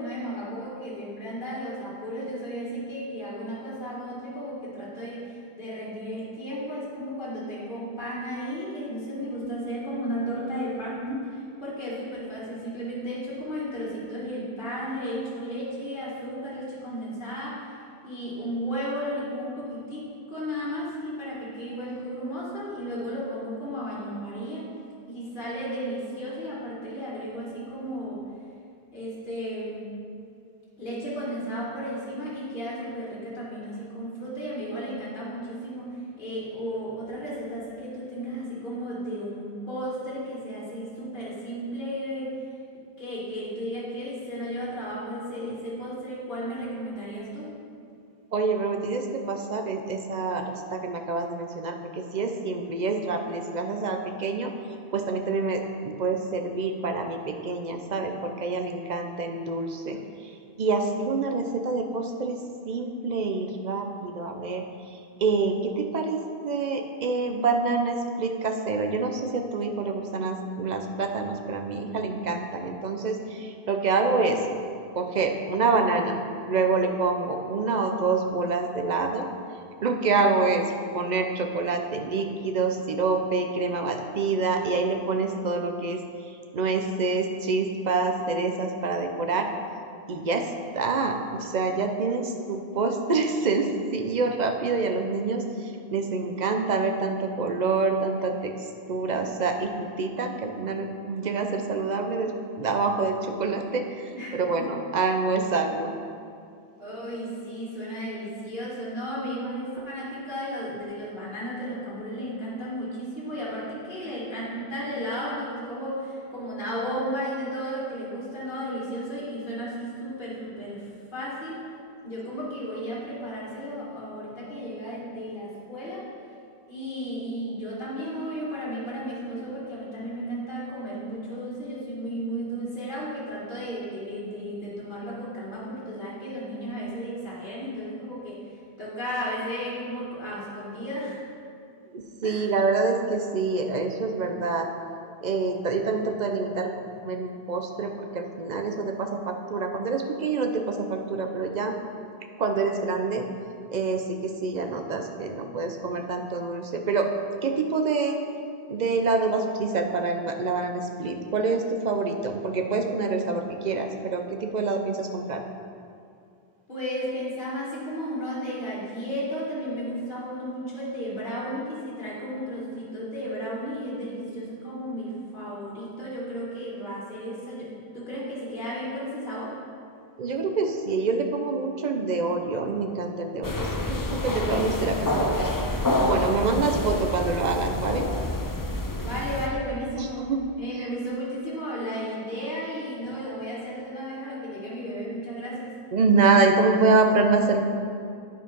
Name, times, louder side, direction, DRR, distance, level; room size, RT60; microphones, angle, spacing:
voice 1, 0.0-24.7 25.1-28.2 28.9-29.9 30.8-42.3 43.0-47.5 104.1-104.3 106.8-121.6 122.0-126.1 126.7-138.5 138.8-141.2 142.2-142.5 166.7-179.6 189.0-195.8, equal, 50° left, -7 dB, 1.9 m, -34 dB
voice 2, 48.3-54.5 54.9-60.3 60.6-62.4 62.7-74.4 74.9-79.3 79.8-86.0 86.5-89.5 90.1-105.9 141.9-144.7 145.2-151.7 152.4-153.3 153.7-157.1 157.4-158.2 158.7-165.4 180.2-185.7 186.0-188.0 189.9-190.4 190.8-190.9 195.9-197.6, right 4 dB, 50° right, 5 dB, 0.7 m, -26 dB
sound 1, 183.4-189.5, left 1 dB, 30° left, 0.4 m, -27 dB
8.8 x 4.6 x 5.2 m, 2.4 s
omnidirectional pair, 1.1 m